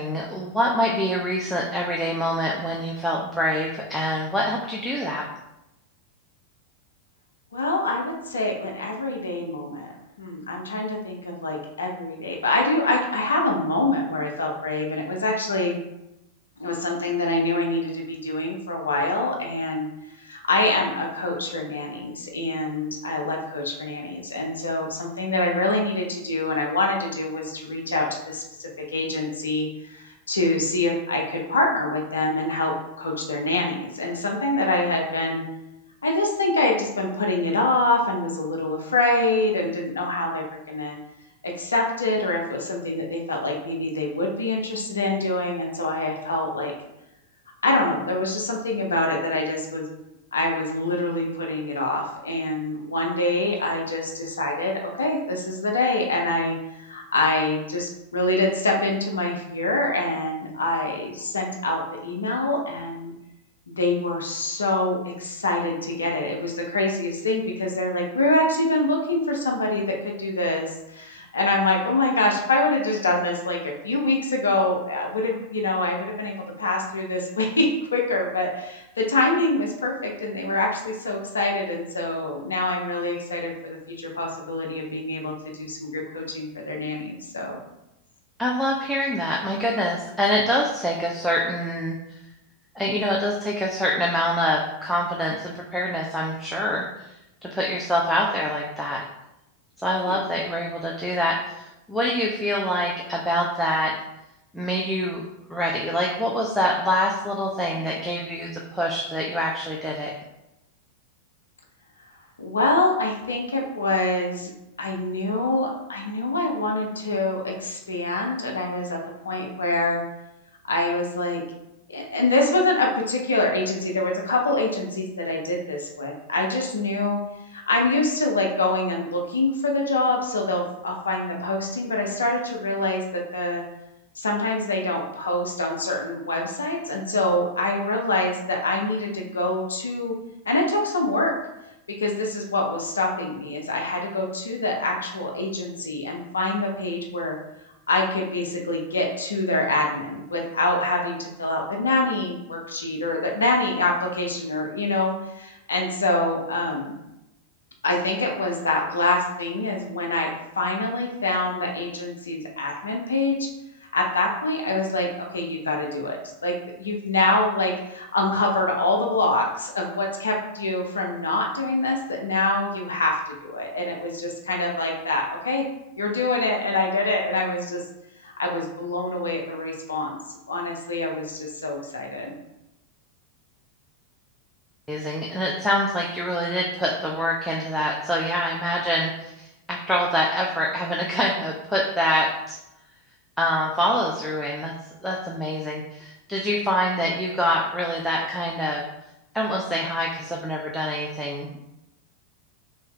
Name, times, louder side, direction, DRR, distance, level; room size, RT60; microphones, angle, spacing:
voice 1, 0.0-5.3 88.4-92.0 92.7-97.1 97.4-99.0 99.8-103.9 104.5-105.2 105.5-110.1 184.9-192.6 193.4-194.7 195.0-198.8 199.3-201.5, equal, ahead, -2 dB, 0.5 m, -25 dB
voice 2, 7.5-9.9 10.2-15.8 16.6-19.9 20.2-35.4 36.0-41.0 41.4-46.7 47.6-49.9 50.3-63.1 63.7-87.6 100.0-100.1 112.4-114.5 114.8-119.0 119.2-120.0 120.7-121.4 121.9-127.2 127.5-133.6 134.2-140.2 140.5-141.3 142.0-147.4 147.9-157.0 157.8-163.5 163.9-175.6 176.0-177.8 178.2-180.2 180.5-182.4, left 2 dB, 75° left, 2 dB, 0.6 m, -25 dB
3.1 x 2.7 x 3.7 m, 0.89 s
figure-of-eight pair, 90°, 0 cm